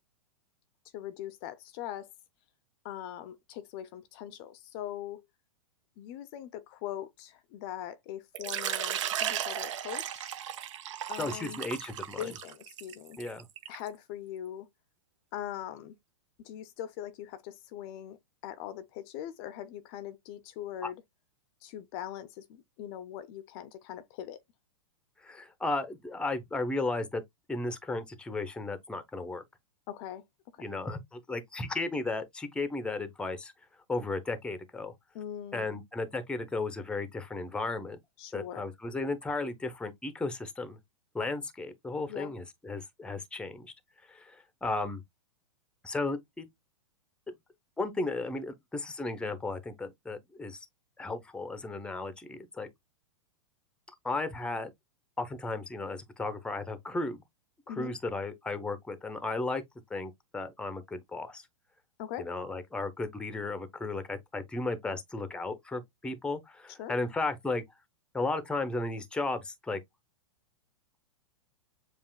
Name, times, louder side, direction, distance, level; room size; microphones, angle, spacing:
voice 1, 0.9-2.1 2.8-5.2 6.0-10.4 11.1-11.6 12.2-13.2 13.7-14.7 15.3-16.0 16.4-18.2 18.4-21.0 21.6-24.4 29.9-30.2 30.5-30.7 35.1-35.8 38.2-38.6 42.1-42.3 57.7-57.9 62.0-62.3 66.8-66.9, left 11 dB, 45° left, 0.6 m, -41 dB
Water / Liquid, 8.3-13.9, right 10 dB, 65° right, 0.6 m, -35 dB
voice 2, 11.2-12.3 13.2-13.5 25.2-27.2 27.5-29.4 30.6-33.5 33.9-34.9 35.5-38.0 38.3-40.8 41.1-43.7 44.1-45.0 45.8-46.5 47.3-47.4 47.8-50.7 51.0-52.7 54.0-54.7 55.2-57.2 57.7-59.6 59.9-61.5 62.2-67.6 68.1-69.8, left 3 dB, 5° left, 0.7 m, -34 dB
7.2 x 2.4 x 2.2 m
hypercardioid pair, 115°, 17 cm